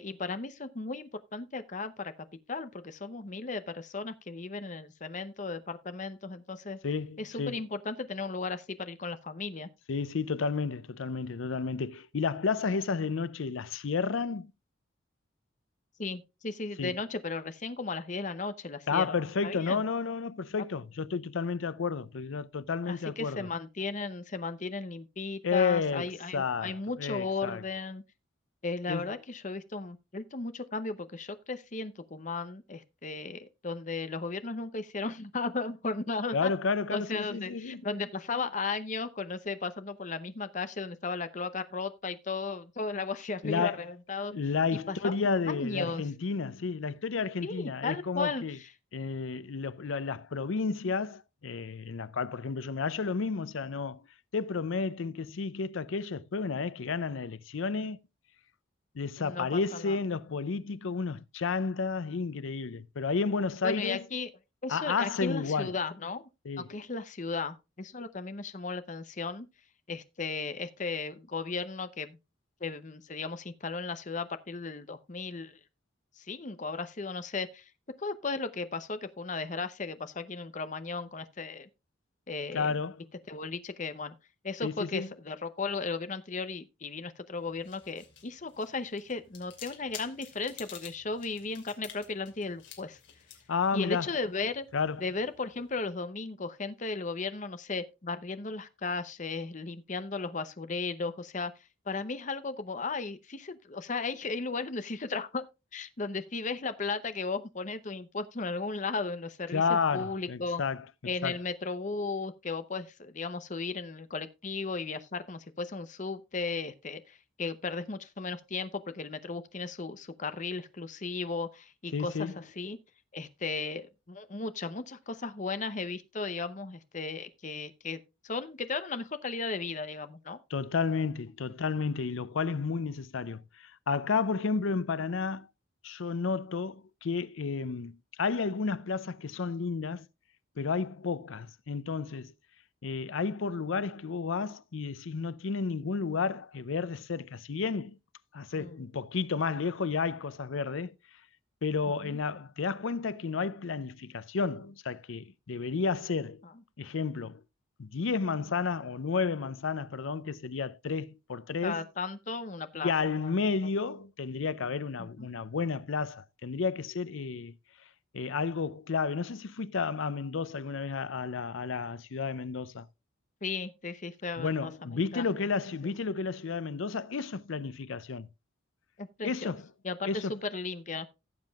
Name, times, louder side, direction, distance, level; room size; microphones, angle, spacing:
voice 1, 0.0-2.1 2.5-6.8 7.2-9.7 16.0-19.8 22.9-28.0 28.6-36.5 36.9-44.3 44.9-45.2 45.5-46.0 47.4-48.7 59.2-59.9 63.6-64.3 64.6-66.2 66.6-69.5 69.9-72.2 72.6-75.6 76.2-77.7 78.0-81.7 82.3-82.8 83.3-84.1 84.4-93.0 93.7-94.7 95.0-101.5 101.9-105.5 105.7-110.6 111.0-122.8 123.1-130.4 148.5-148.8 149.4-149.5 152.0-152.2 156.4-156.5 161.6-162.9 163.2-163.3 163.6-163.7 165.0-165.4 173.4-175.3 179.0-179.5 179.8-181.1, left 4 dB, 40° left, 0.7 m, -36 dB
voice 2, 6.8-7.5 9.9-14.5 16.8-17.0 18.9-23.5 25.4-26.1 26.3-26.7 27.0-27.6 28.9-29.1 36.3-37.8 43.4-43.8 44.3-48.6 48.9-54.0 54.3-58.0 58.9-64.1 64.7-65.7 66.5-66.8 82.5-83.0 84.6-85.1 93.5-94.1 94.7-95.0 109.5-110.8 111.2-111.4 121.9-122.3 130.5-135.5 135.8-137.9 138.2-140.1 140.6-142.3 142.8-148.0 148.3-150.9 151.6-156.4 156.8-157.4 157.8-161.9 162.8-167.5 168.1-172.9 174.4-178.3 179.2-179.7 180.1-180.3, left 5 dB, 85° left, 0.5 m, -31 dB
sound 1, 87.4-95.8, left 8 dB, 65° left, 2.9 m, -52 dB
16.5 x 7.5 x 2.3 m
head